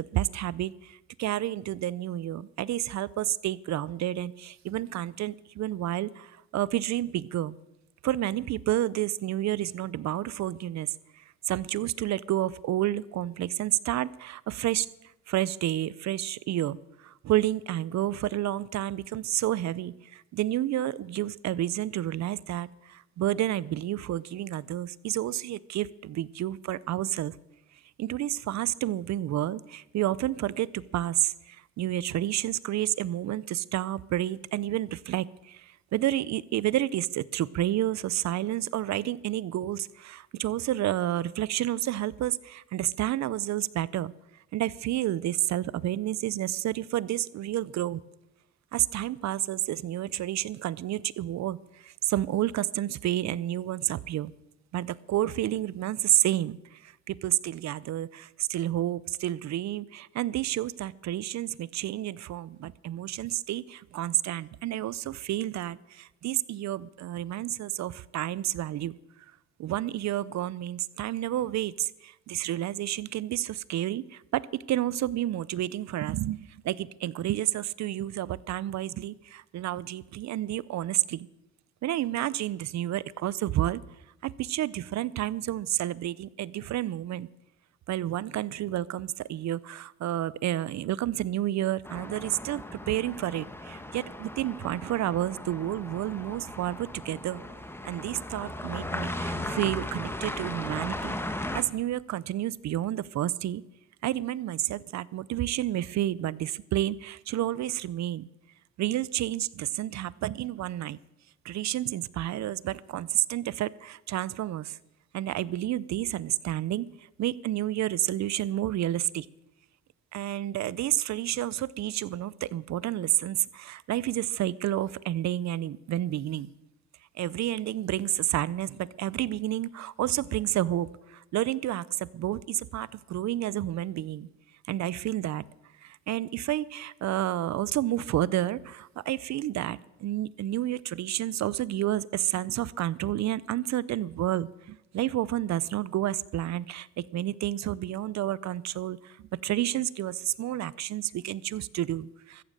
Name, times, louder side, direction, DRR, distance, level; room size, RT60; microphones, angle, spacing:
voice 1, 0.0-7.6 8.0-10.9 11.2-14.9 15.3-16.8 17.0-27.3 28.0-44.1 44.5-48.0 48.7-51.6 51.8-54.3 54.7-68.9 69.6-81.3 81.8-83.8 84.2-87.3 87.9-97.4 97.8-101.1 101.5-103.6 104.0-108.3 108.8-111.0 111.4-114.8 115.1-116.9 117.2-119.3 120.1-126.5 127.2-134.3 134.7-135.4 135.8-149.2 149.4-152.4, right 13 dB, 65° right, 21 dB, 0.6 m, -30 dB
sound 1, 91.8-101.6, left 1 dB, 10° left, 1.3 m, -37 dB
14.5 x 14.5 x 6.5 m, 0.90 s
cardioid pair, 90°, 30 cm